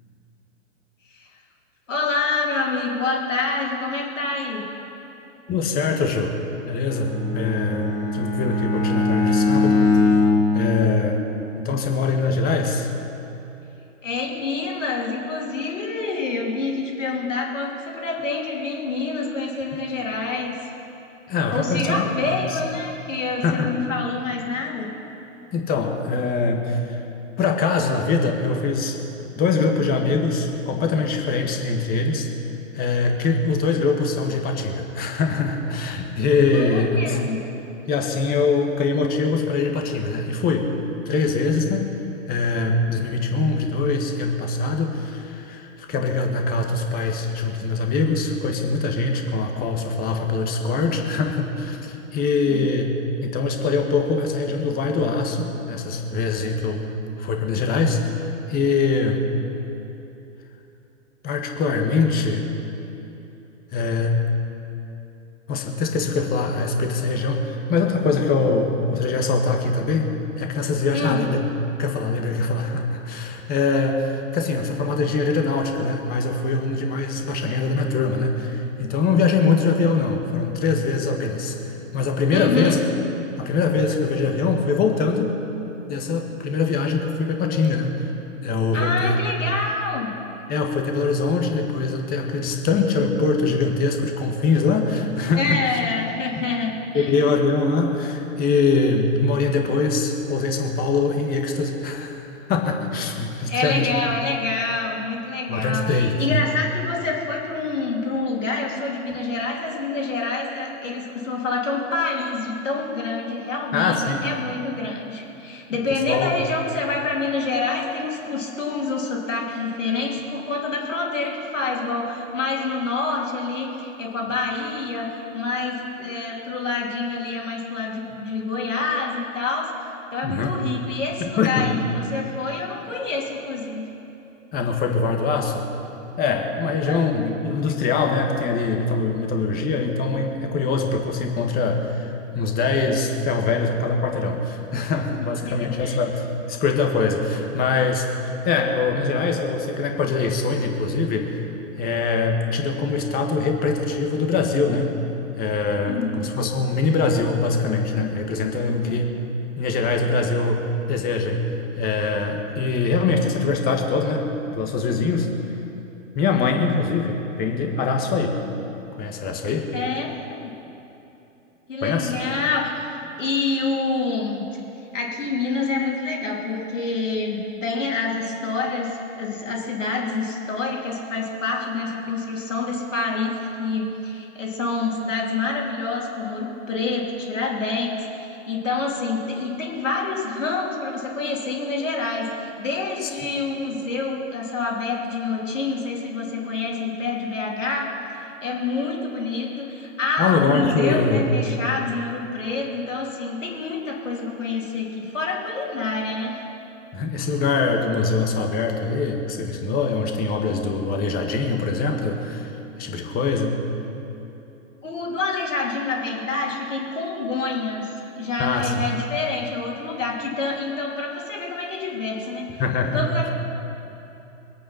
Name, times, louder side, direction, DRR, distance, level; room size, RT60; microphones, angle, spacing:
voice 1, 1.9-4.7 14.0-20.6 21.5-24.9 36.5-37.4 52.5-52.6 70.9-71.2 82.3-82.7 88.7-90.1 95.4-97.4 103.5-129.7 130.1-133.9 136.9-137.3 145.4-146.0 155.9-156.3 158.6-159.0 169.7-170.5 171.7-172.8 173.2-174.5 174.9-206.4 214.8-217.9 218.2-222.6 222.9-223.3, left 4 dB, 70° left, -1 dB, 3.2 m, -27 dB
voice 2, 5.5-6.4 6.6-10.2 10.5-11.2 11.6-12.9 21.3-22.4 23.4-23.7 25.5-27.0 27.4-29.0 29.4-32.3 32.7-37.3 37.9-40.7 41.0-41.9 42.3-53.0 53.2-56.9 57.2-59.3 61.2-62.5 63.7-64.3 65.5-70.1 70.4-71.4 71.8-81.5 81.9-82.8 83.4-85.3 85.9-88.1 88.4-89.2 90.5-95.6 96.4-96.5 96.9-102.2 102.5-103.9 105.5-106.4 113.7-114.3 116.1-116.4 130.2-130.5 131.3-131.7 134.5-135.7 136.2-148.1 148.4-151.4 151.8-154.9 155.4-159.1 159.6-161.5 161.8-164.2 164.5-165.3 166.1-168.4 169.0-169.7 171.8-172.1 200.2-201.3 206.9-213.6 218.4-218.9 222.6-223.2, left 4 dB, 25° left, 3 dB, 1.6 m, -23 dB
Bowed string instrument, 6.9-11.5, left 3 dB, 90° left, 2.9 m, -21 dB
23.5 x 8.6 x 5.7 m, 3.0 s
figure-of-eight pair, 115°, 39 cm